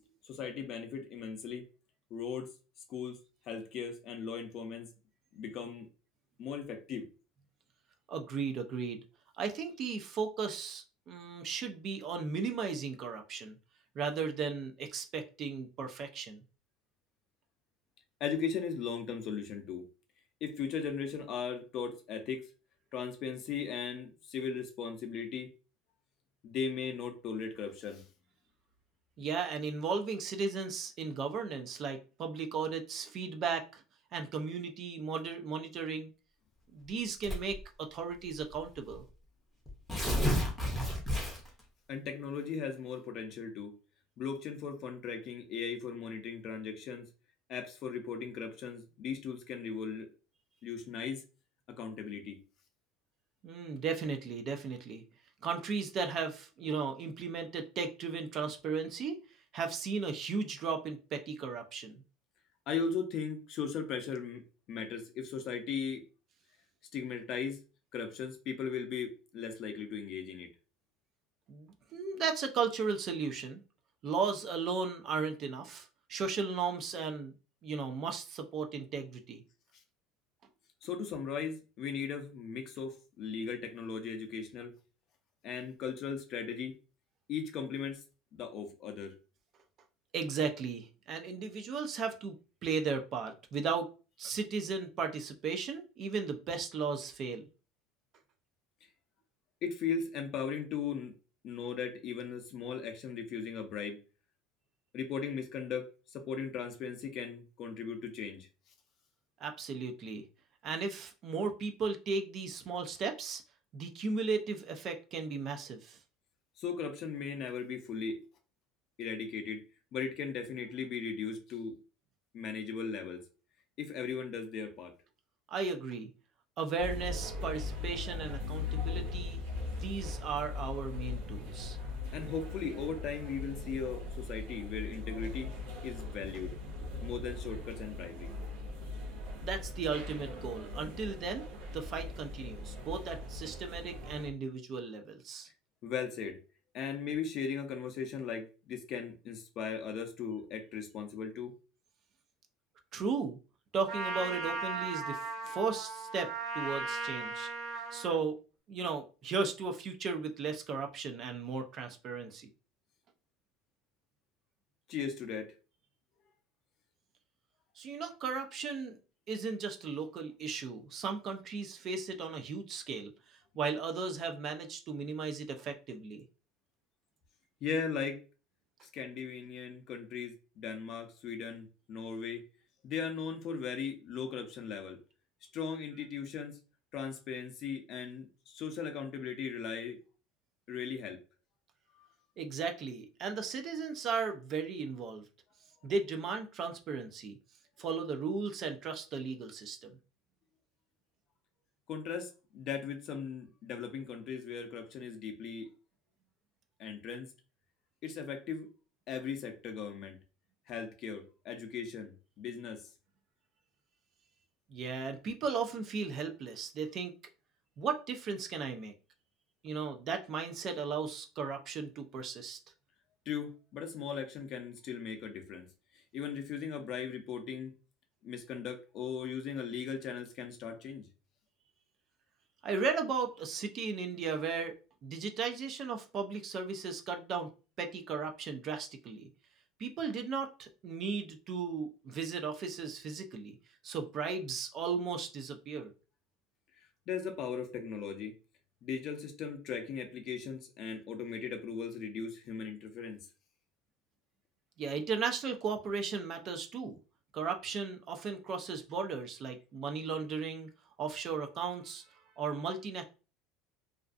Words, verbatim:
Society benefit immensely. Roads, schools, healthcare, and law enforcement become more effective. Agreed, agreed. I think the focus mm, should be on minimizing corruption rather than expecting perfection. Education is long-term solution too. If future generations are taught ethics, transparency, and civil responsibility, they may not tolerate corruption. Yeah, and involving citizens in governance like public audits, feedback, and community moder- monitoring, these can make authorities accountable. And technology has more potential too. Blockchain for fund tracking, A I for monitoring transactions, apps for reporting corruptions. These tools can revolutionize accountability. Mm, definitely, definitely. Countries that have, you know, implemented tech-driven transparency have seen a huge drop in petty corruption. I also think social pressure m- matters. If society stigmatize corruptions, people will be less likely to engage in it. Mm, that's a cultural solution. Laws alone aren't enough. Social norms and, you know, must support integrity. So to summarize, we need a mix of legal technology, educational, and cultural strategy. Each complements the of other. Exactly. And individuals have to play their part. Without citizen participation, even the best laws fail. It feels empowering to n- know that even a small action refusing a bribe, reporting misconduct, supporting transparency can contribute to change. Absolutely. And if more people take these small steps, the cumulative effect can be massive. So corruption may never be fully eradicated, but it can definitely be reduced to manageable levels if everyone does their part. I agree. Awareness, participation, and accountability, these are our main tools. And hopefully, over time, we will see a society where integrity is valued more than shortcuts and bribery. That's the ultimate goal. Until then, the fight continues, both at systematic and individual levels. Well said. And maybe sharing a conversation like this can inspire others to act responsible too. True, talking about it openly is the f- first step towards change. So, you know, here's to a future with less corruption and more transparency. Cheers to that. So, you know, corruption isn't just a local issue. Some countries face it on a huge scale, while others have managed to minimize it effectively. Yeah, like Scandinavian countries, Denmark, Sweden, Norway, they are known for very low corruption level. Strong institutions, transparency, and social accountability rely really help. Exactly. And the citizens are very involved. They demand transparency, follow the rules, and trust the legal system. Contrast that with some developing countries where corruption is deeply entrenched. It's effective every sector government, healthcare, education, business. Yeah, and people often feel helpless. They think, what difference can I make? You know, that mindset allows corruption to persist. True, but a small action can still make a difference. Even refusing a bribe, reporting misconduct, or using a legal channels can start change. I read about a city in India where digitization of public services cut down petty corruption drastically. People did not need to visit offices physically, so bribes almost disappeared. There's the power of technology. Digital system tracking applications and automated approvals reduce human interference. Yeah, international cooperation matters too. Corruption often crosses borders like money laundering, offshore accounts, or multinational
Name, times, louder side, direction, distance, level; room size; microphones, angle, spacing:
voice 1, 0.2-1.6 2.1-2.5 2.9-3.2 3.5-4.9 5.3-5.9 6.4-7.1 18.2-19.9 20.4-22.5 22.9-25.5 26.4-28.0 41.9-43.7 44.2-47.1 47.5-50.1 50.6-51.2 51.7-52.4 62.7-66.0 66.9-67.6 67.9-70.5 80.8-84.7 85.4-86.8 87.3-88.0 88.3-89.1 99.6-101.1 101.4-104.0 104.9-108.5 116.6-118.2 119.0-119.6 119.9-121.7 122.3-123.2 123.8-124.9 132.1-135.5 135.8-136.5 137.0-138.3 145.8-146.4 146.7-151.5 164.9-165.5 177.6-178.2 178.9-182.4 182.8-185.0 185.5-186.5 186.9-190.0 190.7-191.2 192.0-192.1 201.9-205.7 206.8-207.3 208.0-208.7 209.1-210.2 210.7-212.8 223.3-225.7 226.1-227.7 228.2-231.1 247.1-248.3 248.8-253.2, left 6 dB, 45° left, 0.5 m, -38 dB
voice 2, 8.1-9.0 9.4-13.6 14.0-16.4 29.2-33.8 34.1-36.1 36.7-39.0 53.4-55.0 55.4-59.2 59.5-62.0 71.5-73.6 74.0-77.3 77.6-79.4 90.1-92.4 92.6-93.9 94.2-97.5 109.4-110.2 110.6-113.4 113.7-116.0 125.5-126.1 126.6-129.4 129.8-131.8 139.4-141.5 141.7-145.5 152.9-153.4 153.7-157.5 157.9-158.4 158.7-162.5 167.8-169.0 169.3-176.2 192.4-195.2 195.8-197.4 197.8-200.0 214.7-217.1 217.8-218.9 219.6-222.6 232.6-234.7 235.0-237.5 237.8-239.3 239.8-243.6 243.8-245.9 254.8-257.0 257.3-260.7 261.0-262.0 262.4-263.0, right 5 dB, 40° right, 0.4 m, -36 dB
Tearing, 37.2-37.6 38.5-38.6 38.9-39.0 39.7-41.6, equal, ahead, 0.6 m, -31 dB
sound 1, 126.8-144.3, left 3 dB, 85° right, 0.6 m, -40 dB
Trumpet, 153.9-158.2, right 4 dB, 55° right, 1.2 m, -37 dB
2.4 x 2.2 x 2.4 m
cardioid pair, 150°, 0 cm